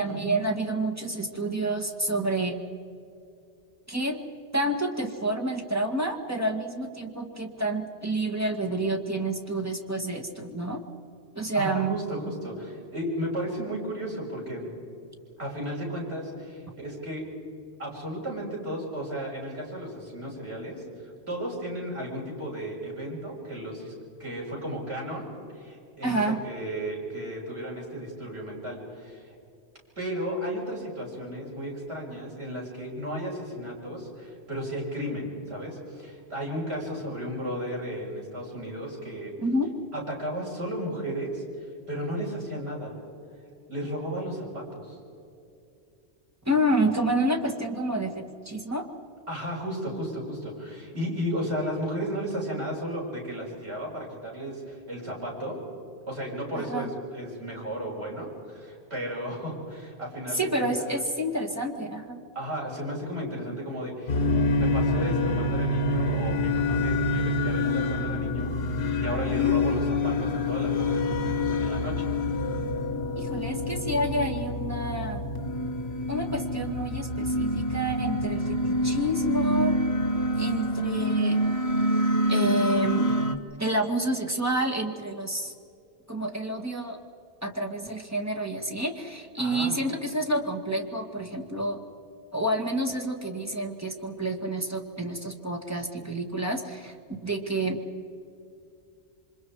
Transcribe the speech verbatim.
También ha habido muchos estudios sobre qué tanto te forma el trauma, pero al mismo tiempo qué tan libre albedrío tienes tú después de esto, ¿no? O Ajá, sea, justo, justo. Y me parece muy curioso porque a final de cuentas es que absolutamente todos, o sea, en el caso de los asesinos seriales, todos tienen algún tipo de evento que los hizo- que fue como canon e hizo ajá, que, que tuvieran este disturbio mental. Pero hay otras situaciones muy extrañas en las que no hay asesinatos, pero sí hay crimen, ¿sabes? Hay un caso sobre un brother en Estados Unidos que ujú, atacaba solo mujeres, pero no les hacía nada. Les robaba los zapatos. mm, como en una cuestión como de fetichismo. Ajá, justo, justo, justo. Y, y, o sea, las mujeres no les hacía nada solo de que las estiraba para quitarles el zapato. O sea, y no por eso Ajá. es, es mejor o bueno, pero a final Sí, de pero es, cuentas. es interesante, ajá. Ajá, se me hace como interesante como de, me pasó esto cuando era niño, o mi mamá me, me vestía de mujer cuando era niño, y ahora le robo los zapatos a todas las mujeres que me gustan en la noche. Híjole, es que sí hay ahí una, una cuestión muy específica entre el fetichismo, entre eh, el abuso sexual, entre los, como el odio a través del género y así. Y Ajá, siento que eso es lo complejo, por ejemplo, o al menos es lo que dicen que es complejo en esto, en estos podcasts y películas, de que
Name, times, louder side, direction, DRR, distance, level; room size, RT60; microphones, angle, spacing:
voice 1, 0.0-2.7 3.9-4.2 4.5-10.8 11.4-12.0 26.0-26.4 39.4-39.7 46.5-48.9 56.5-56.9 60.3-62.2 73.2-75.2 76.1-79.8 80.4-81.4 82.3-83.1 83.6-85.5 86.1-87.0 87.4-91.8 92.3-97.8, right 1 dB, 15° right, 2 dB, 1.9 m, -29 dB
voice 2, 11.5-14.7 15.4-17.2 17.8-23.9 24.2-29.3 30.0-39.3 39.9-42.9 43.7-45.0 49.3-55.6 56.1-61.0 62.3-64.2 64.5-72.1 89.4-89.8, equal, 70° right, -2 dB, 6.6 m, -34 dB
sound 1, 64.1-83.4, left 1 dB, 70° left, 1.5 m, -26 dB
28.5 x 25.0 x 4.8 m, 2.6 s
omnidirectional pair, 1.1 m